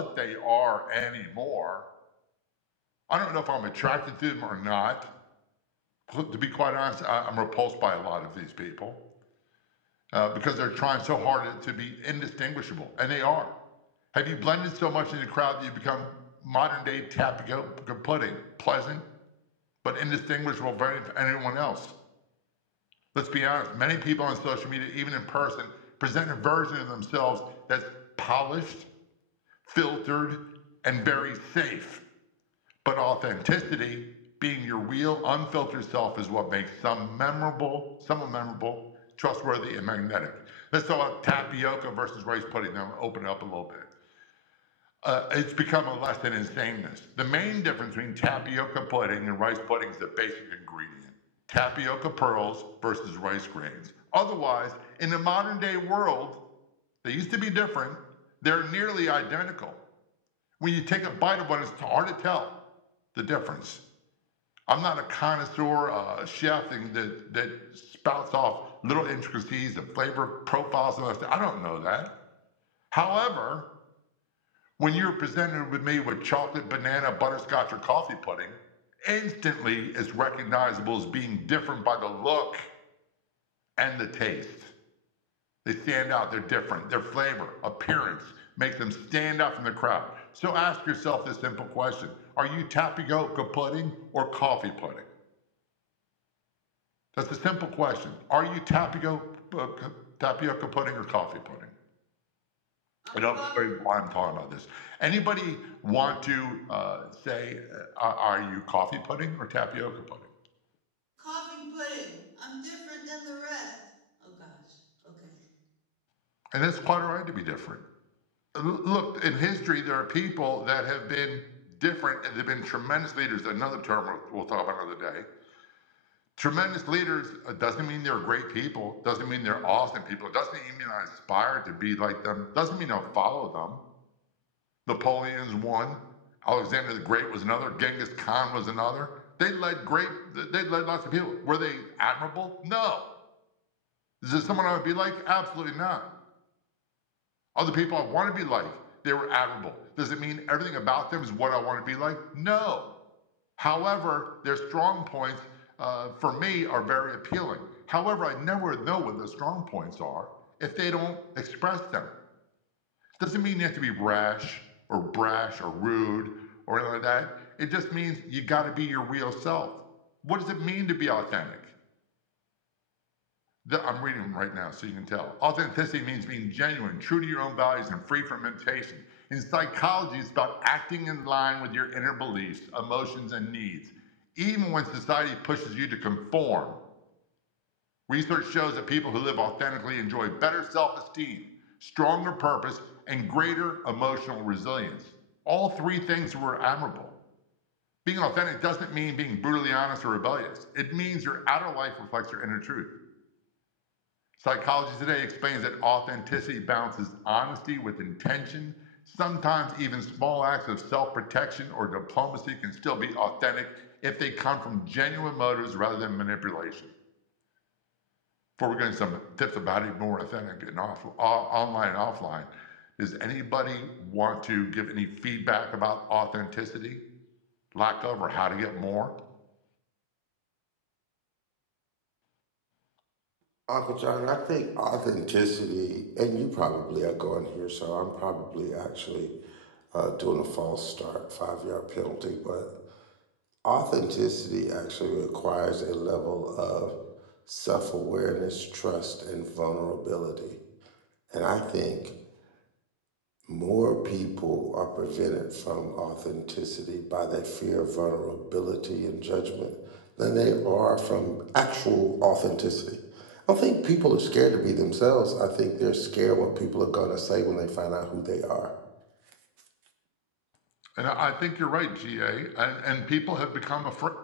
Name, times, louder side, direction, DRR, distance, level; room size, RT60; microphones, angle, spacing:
voice 1, 0.0-1.8 3.1-5.0 6.1-9.0 10.1-13.5 14.1-16.1 16.4-19.0 19.9-21.9 23.2-25.7 26.0-27.4 27.7-27.9 28.2-28.9 29.7-30.4 30.8-32.0 32.9-34.1 34.4-38.8 39.2-43.8 45.0-51.1 51.5-56.3 57.0-58.0 58.4-59.8 60.6-62.5 63.2-63.8 64.7-72.1 72.9-73.6 74.8-78.6 79.0-82.7 83.8-84.7 85.7-95.0 97.2-99.3 99.5-99.9 100.2-101.7 103.1-110.2 116.5-117.8 118.5-121.4 121.8-125.3 126.4-133.8 134.9-136.0 136.4-139.1 139.4-143.1 144.2-146.1 147.6-148.7 149.0-152.8 153.6-155.5 155.8-160.3 160.6-162.1 163.2-164.6 164.9-169.7 170.2-171.6 173.7-179.0 179.3-183.9 184.4-186.8 188.1-191.4 191.8-192.8 193.1-195.0 195.5-197.1 198.1-202.9 204.4-208.7 209.1-213.7 214.0-216.9 218.6-227.0 227.8-229.1 271.0-274.1, left 10 dB, 85° left, 11 dB, 2.3 m, -29 dB
voice 2, 103.0-103.7 111.2-113.7 114.2-115.4, right 1 dB, 45° right, -2 dB, 5.7 m, -41 dB
voice 3, 233.7-242.7 243.6-246.9 247.5-250.5 251.3-252.0 253.5-268.7, right 5 dB, 65° right, 7 dB, 2.4 m, -28 dB
20.5 x 8.5 x 5.7 m, 0.89 s
omnidirectional pair, 3.5 m